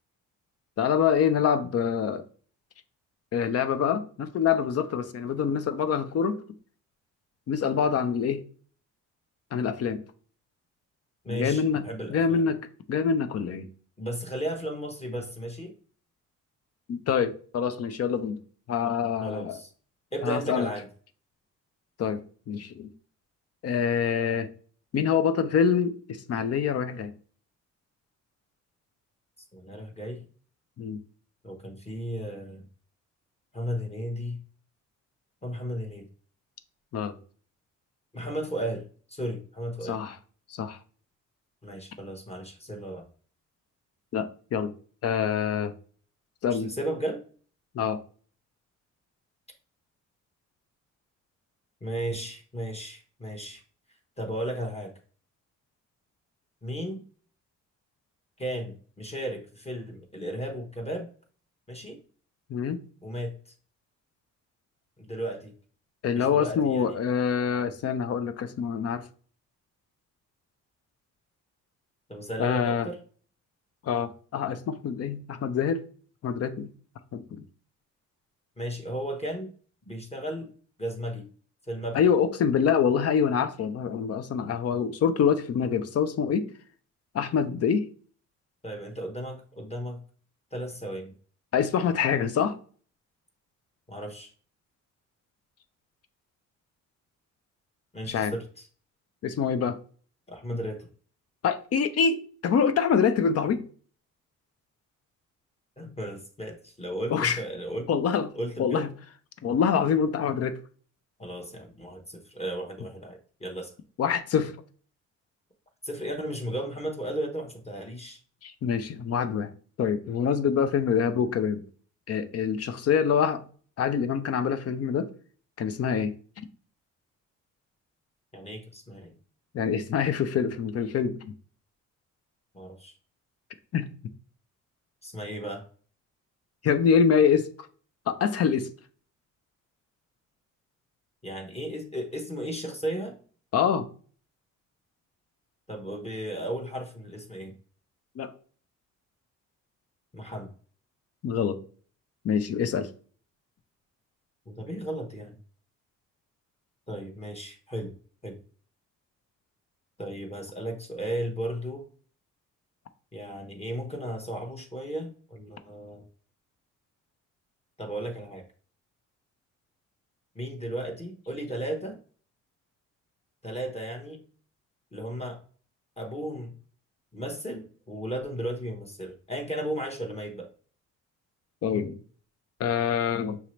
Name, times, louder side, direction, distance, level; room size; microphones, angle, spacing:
voice 1, 0.8-2.2 3.3-6.4 7.5-8.4 9.5-10.0 11.3-12.6 12.9-13.7 16.9-18.4 18.7-19.6 20.2-20.7 22.0-22.2 22.5-22.9 23.6-24.5 24.9-27.1 30.8-31.0 36.9-37.1 39.8-40.2 40.5-40.8 44.1-44.7 45.0-45.7 46.4-46.7 47.7-48.0 62.5-62.8 66.0-69.0 72.4-72.9 73.8-75.8 76.2-76.7 77.1-77.5 81.9-86.5 87.1-87.9 91.5-92.6 98.0-98.3 99.2-99.8 101.4-103.6 107.1-107.4 107.9-108.3 108.6-108.9 109.4-110.6 114.0-114.5 118.4-119.5 119.8-121.6 122.1-123.4 123.8-125.1 125.6-126.1 129.5-131.3 133.7-133.9 136.6-137.5 138.1-138.7 143.5-143.9 148.2-148.3 151.2-151.6 152.2-152.9 181.6-182.0 182.6-183.4, left 7 dB, 55° left, 0.6 m, -25 dB
voice 2, 11.2-12.4 14.0-15.7 19.2-19.7 20.1-20.9 29.5-30.2 31.4-32.6 33.5-34.4 35.4-36.1 38.1-40.0 41.6-43.1 46.5-47.2 51.8-53.6 54.2-54.9 56.6-57.0 58.4-61.1 61.7-62.0 63.0-63.5 65.0-65.5 66.1-67.0 72.1-73.0 78.6-79.5 79.8-80.5 80.8-81.3 81.7-82.1 88.6-90.0 90.5-91.1 93.9-94.3 97.9-98.7 100.3-100.9 105.8-107.9 108.4-108.9 111.2-113.7 115.8-118.2 128.3-129.1 132.5-132.9 135.0-135.6 141.2-143.2 145.7-147.5 150.1-150.5 154.5-155.4 156.9-157.9 158.2-158.4 160.0-161.8 163.1-166.0 167.8-168.4 170.3-172.0 173.4-174.2 174.9-175.4 176.0-176.5 177.1-180.5, right 1 dB, 20° left, 1.0 m, -35 dB
5.9 x 2.7 x 3.1 m
cardioid pair, 90°, 30 cm